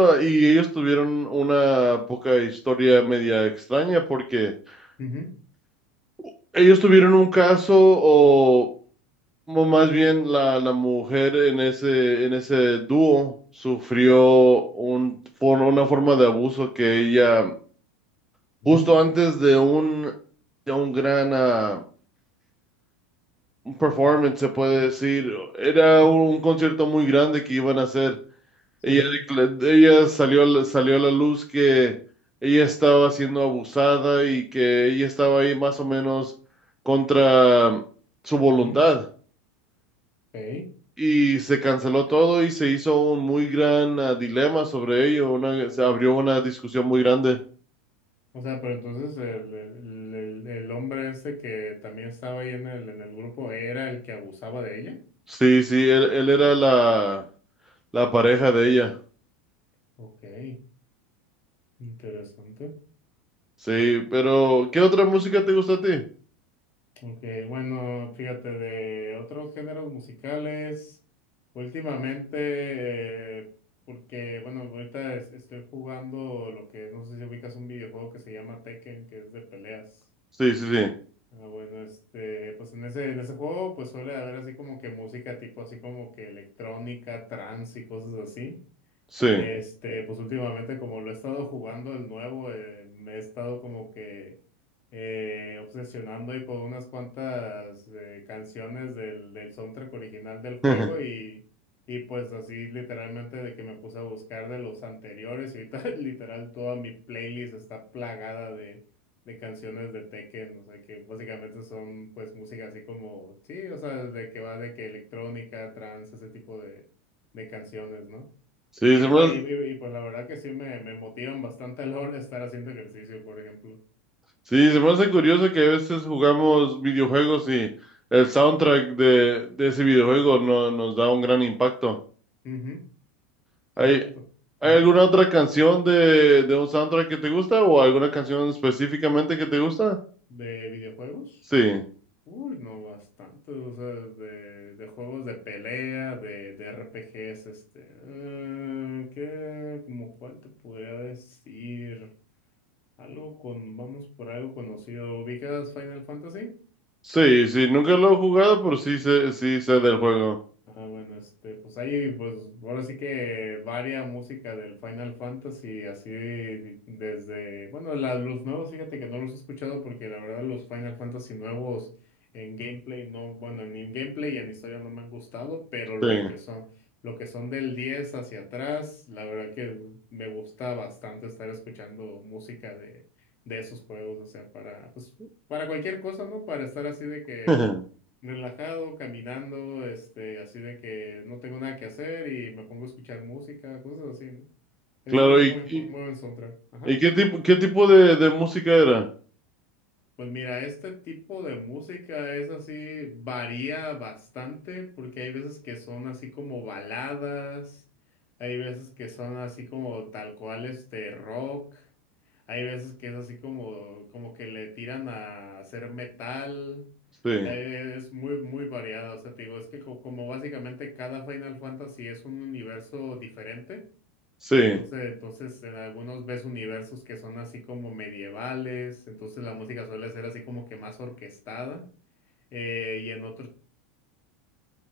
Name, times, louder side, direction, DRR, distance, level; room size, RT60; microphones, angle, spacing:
voice 1, 0.0-4.8 6.5-8.7 9.5-15.2 15.4-17.5 18.7-20.1 20.7-21.8 23.7-28.2 28.8-31.9 32.4-36.3 36.9-37.8 38.2-39.0 41.0-47.4 55.3-57.2 57.9-58.9 63.6-66.0 80.4-80.9 89.1-89.4 100.6-100.9 118.8-119.3 124.5-127.7 128.1-132.0 133.8-134.0 134.6-140.0 141.5-141.8 157.0-160.4 176.0-176.3 187.5-187.8 195.1-195.8 196.9-199.1 217.2-217.5 224.4-224.8, right 1 dB, 5° right, 4 dB, 0.4 m, -19 dB
voice 2, 5.0-5.3 18.6-18.9 28.8-29.2 38.6-38.7 40.3-40.7 48.3-55.0 60.0-60.6 61.8-62.7 67.0-71.0 71.5-73.5 73.9-79.8 81.3-88.6 89.4-94.3 94.9-101.4 101.9-108.8 109.3-116.8 117.3-118.3 118.9-123.8 132.4-132.8 133.8-134.1 134.6-134.9 140.3-141.4 142.3-152.1 153.0-156.5 160.7-171.9 172.3-176.6 177.0-183.0 183.5-185.1 185.5-187.6 188.2-194.5 195.1-196.9 200.2-207.8 208.4-211.9 212.5-216.9 217.4-223.8 224.6-231.9 232.5-233.5, left 3 dB, 35° left, 3 dB, 1.2 m, -35 dB
4.6 x 2.8 x 2.9 m, 0.39 s
supercardioid pair, 130°, 7 cm